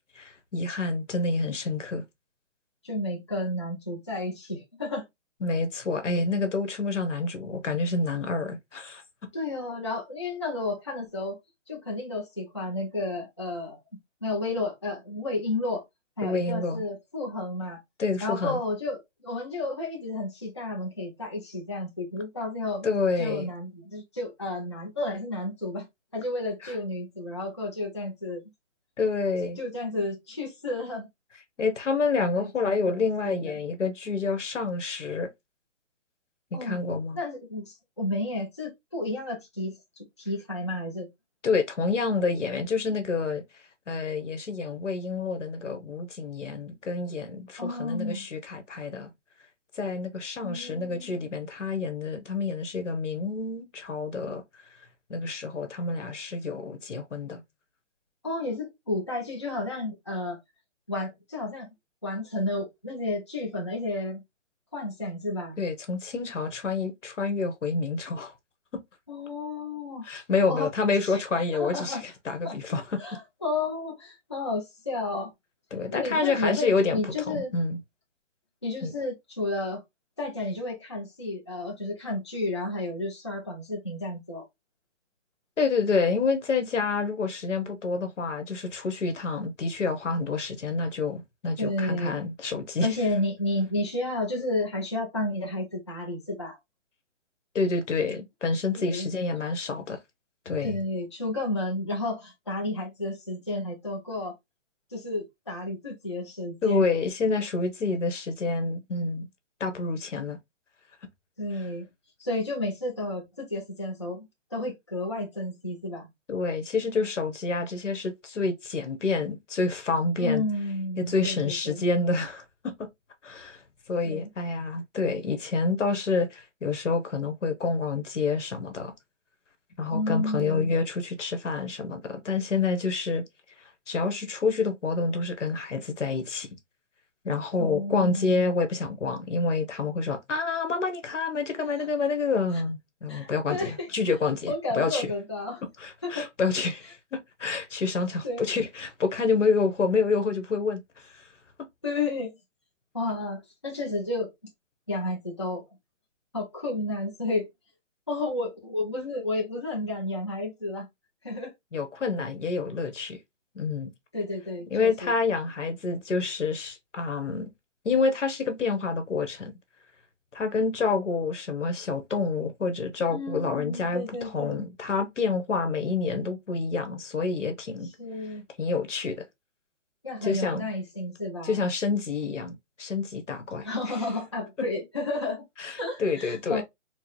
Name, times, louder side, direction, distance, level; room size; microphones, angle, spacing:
voice 1, 0.2-2.0 5.4-9.0 16.2-16.8 18.0-18.6 22.8-23.5 26.6-26.7 29.0-29.6 31.6-35.3 36.6-37.2 41.4-43.4 43.9-49.1 49.7-54.4 55.1-57.4 65.6-68.3 68.7-68.8 70.0-72.0 72.3-73.0 75.7-77.0 77.3-77.8 78.8-78.9 85.6-92.9 97.5-100.0 100.4-100.8 106.6-109.3 109.6-110.4 116.3-120.4 121.0-122.9 123.2-123.6 123.9-128.9 129.8-133.2 133.9-136.5 137.2-145.1 145.8-151.2 161.7-163.2 163.5-163.9 164.7-167.5 167.8-169.5 170.3-177.9 178.6-179.2 180.2-180.6 181.4-183.7 185.6-186.6, left 4 dB, 80° left, 1.1 m, -28 dB
voice 2, 2.8-5.1 9.3-11.4 11.7-13.8 14.2-15.8 16.2-17.8 18.2-22.9 23.2-25.9 26.1-28.4 29.6-31.1 32.4-33.5 36.5-36.8 37.1-41.1 47.6-48.3 50.4-51.3 58.2-60.4 60.9-61.7 62.0-64.2 64.7-65.6 69.1-70.0 70.5-70.7 71.0-71.2 71.5-72.0 72.4-72.5 73.0-75.3 75.9-77.5 78.6-79.8 80.2-84.4 91.6-92.1 92.8-96.6 98.7-99.1 100.6-104.3 104.9-106.9 111.4-111.9 112.2-116.1 120.2-121.8 124.0-124.3 129.9-130.7 137.6-138.5 141.6-141.9 143.1-143.9 144.5-145.6 146.0-146.2 148.2-148.4 151.8-152.3 152.9-154.3 154.9-155.6 156.3-157.5 158.1-160.9 161.2-161.5 164.1-165.1 173.1-174.6 177.8-178.4 180.0-181.6 183.6-185.4 185.8-186.6, left 2 dB, 25° left, 0.5 m, -32 dB
4.5 x 2.1 x 2.9 m
hypercardioid pair, 175°, 36 cm